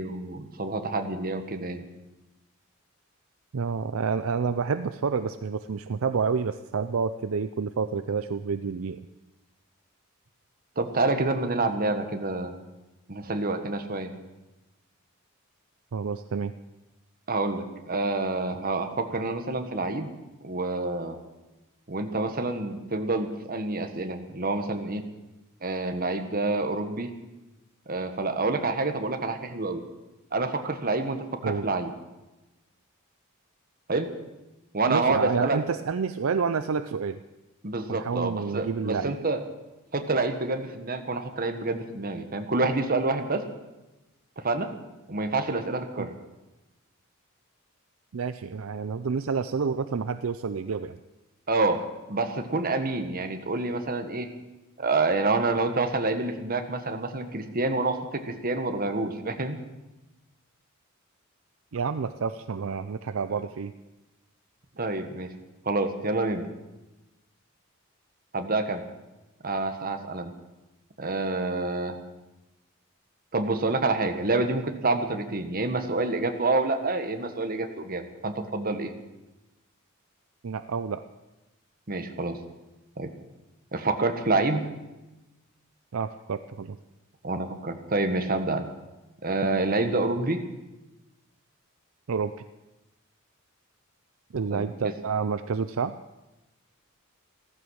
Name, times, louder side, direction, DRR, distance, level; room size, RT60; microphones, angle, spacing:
voice 1, 0.0-1.8 10.8-12.5 13.1-14.1 17.3-20.1 20.4-21.2 21.9-25.0 25.6-27.1 27.9-29.8 30.3-31.9 33.9-34.1 34.7-35.6 37.6-39.4 39.9-43.4 44.4-44.7 45.1-46.1 51.5-51.8 52.1-54.3 54.8-59.6 64.8-65.3 65.6-66.5 68.3-68.8 69.4-70.3 71.0-72.0 73.3-78.9 81.9-82.4 83.0-83.1 83.7-84.7 87.2-88.7 89.2-90.5 94.5-94.9, right 3 dB, 45° right, 7 dB, 1.5 m, -27 dB
voice 2, 3.5-9.0 15.9-16.5 31.4-31.7 34.9-37.2 37.9-39.1 46.0-46.1 48.1-51.0 61.7-63.7 80.4-81.0 85.9-86.8 92.1-92.3 94.3-96.0, right 5 dB, 70° right, 11 dB, 0.5 m, -29 dB
15.5 x 14.0 x 6.4 m, 1.0 s
head